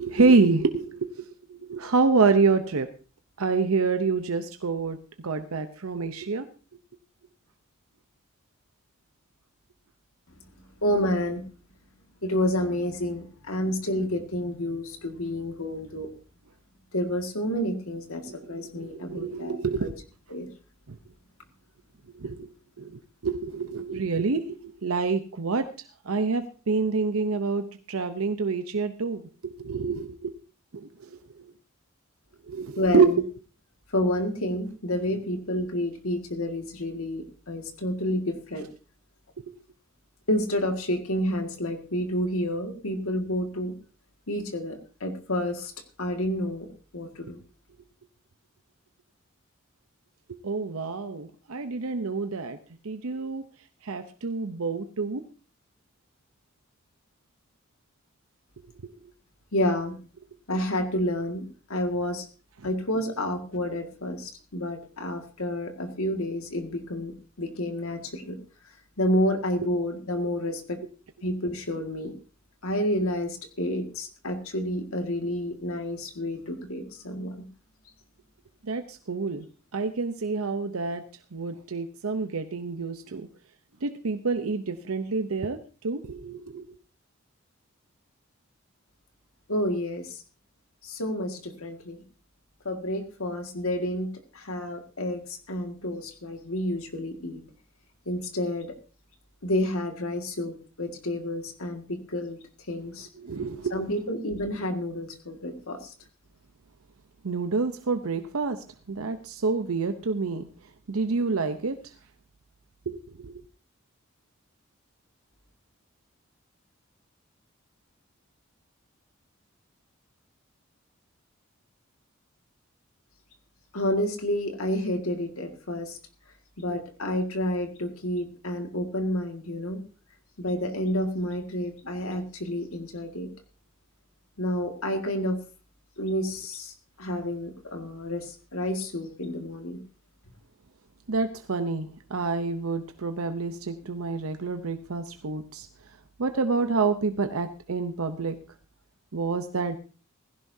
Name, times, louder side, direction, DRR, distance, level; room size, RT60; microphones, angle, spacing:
voice 1, 0.0-2.9 3.4-5.0 5.2-6.5 18.3-19.9 20.9-21.0 22.1-22.5 22.8-25.7 26.1-30.3 30.7-31.2 32.5-33.3 39.5-39.6 50.3-52.6 52.8-53.4 53.8-55.2 58.8-58.9 62.6-62.7 78.6-79.4 79.7-81.0 81.3-83.3 83.8-86.6 103.2-103.8 107.2-110.5 110.9-111.8 112.9-113.4 141.1-145.7 146.2-148.4 149.1-149.8, right 4 dB, 90° right, 8 dB, 0.8 m, -27 dB
voice 2, 10.8-11.4 12.2-16.1 16.9-18.2 18.5-19.9 20.3-20.5 32.8-33.2 33.9-38.6 40.3-43.7 44.3-45.7 46.0-46.7 46.9-47.4 59.5-60.0 60.5-61.4 61.7-62.3 62.6-68.4 69.0-70.8 71.2-72.1 72.6-77.3 89.5-90.2 90.8-92.0 92.7-94.1 94.3-97.4 98.1-98.7 99.4-102.4 102.7-103.1 103.7-105.9 123.7-126.0 126.6-129.8 130.4-133.3 134.4-135.4 136.0-139.8, left 1 dB, 85° left, 5 dB, 2.0 m, -29 dB
16.0 x 15.5 x 2.7 m, 0.35 s
head